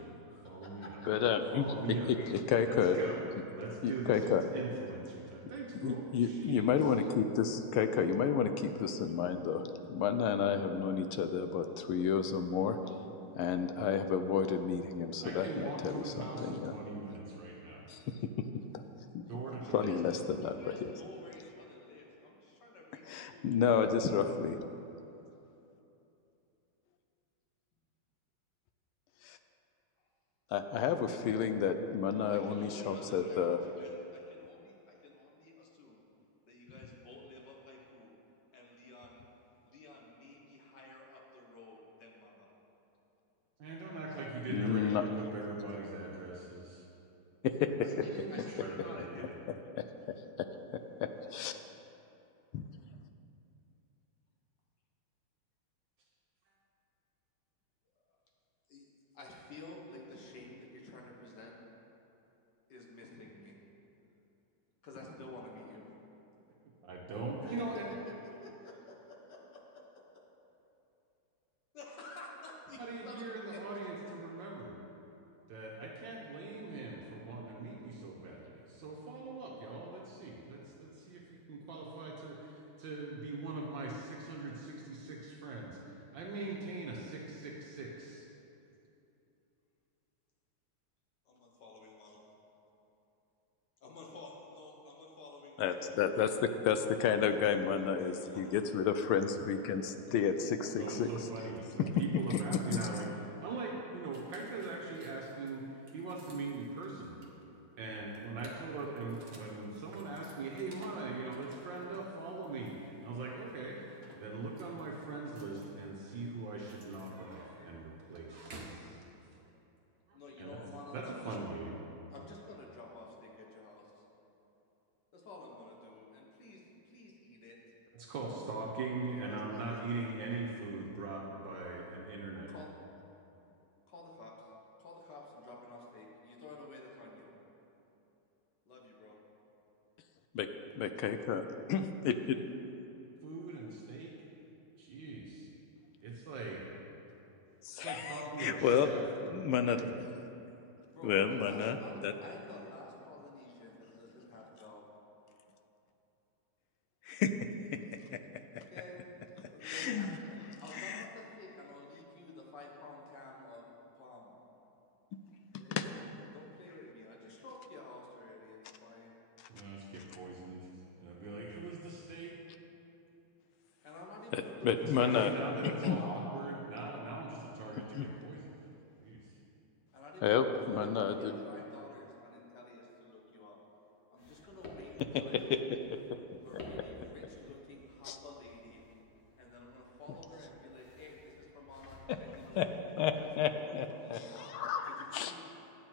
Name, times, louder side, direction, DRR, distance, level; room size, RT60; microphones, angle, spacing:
voice 1, 0.4-2.1 2.6-3.2 3.5-6.8 15.2-17.9 19.3-20.0 43.6-46.9 48.1-49.3 66.6-67.9 72.8-74.8 75.5-88.3 100.8-103.1 103.4-107.2 107.8-113.8 114.1-119.0 120.1-120.6 120.9-121.8 127.9-132.5 143.2-144.1 144.8-145.5 146.0-146.7 147.8-149.9 169.5-170.7 171.0-172.4 174.8-178.6 179.0-179.3, right 3 dB, 65° right, -2 dB, 1.5 m, -41 dB
voice 2, 1.1-1.7 2.1-3.0 3.8-4.4 5.8-12.8 13.4-16.0 16.4-16.8 17.9-18.5 19.1-19.3 19.7-20.9 23.1-24.6 29.2-29.4 30.5-33.6 44.5-45.0 47.4-47.7 49.8-50.5 50.7-51.6 52.5-52.6 95.6-101.1 101.8-101.9 102.3-102.4 140.3-140.5 140.8-142.4 147.6-148.9 149.3-149.8 151.0-151.8 152.0-152.1 157.0-157.3 157.7-157.8 158.5-158.6 159.4-160.2 160.7-161.1 165.7-165.8 174.3-175.3 175.6-176.0 177.7-178.1 180.2-181.3 185.1-185.2 185.5-185.6 185.9-186.2 188.0-188.2 192.1-192.2 192.5-192.7 193.0-195.3, left 7 dB, 85° left, 9 dB, 1.4 m, -31 dB
voice 3, 19.5-20.2 20.6-23.7 32.1-36.1 36.5-38.2 38.5-39.2 39.6-42.5 47.8-49.4 58.0-58.2 58.7-58.9 59.1-61.6 62.7-63.5 64.8-65.9 67.4-67.7 68.0-70.2 71.7-73.6 91.2-92.2 93.8-96.2 97.2-98.6 120.1-121.4 122.1-124.0 125.1-127.6 129.1-130.2 132.5-132.7 133.9-134.5 134.8-137.3 138.7-139.2 150.9-154.8 158.7-160.1 160.6-163.7 164.0-164.3 165.6-169.2 173.8-176.1 179.9-183.6 184.1-185.9 186.4-188.8 189.4-193.1 193.7-194.2 194.9-195.4, left 2 dB, 60° left, -1 dB, 1.8 m, -51 dB
sound 1, 104.1-118.9, right 2 dB, 40° right, 1.0 m, -57 dB
sound 2, 184.2-193.4, left 2 dB, 40° left, 1.0 m, -54 dB
10.5 x 7.9 x 4.4 m, 3.0 s
omnidirectional pair, 2.3 m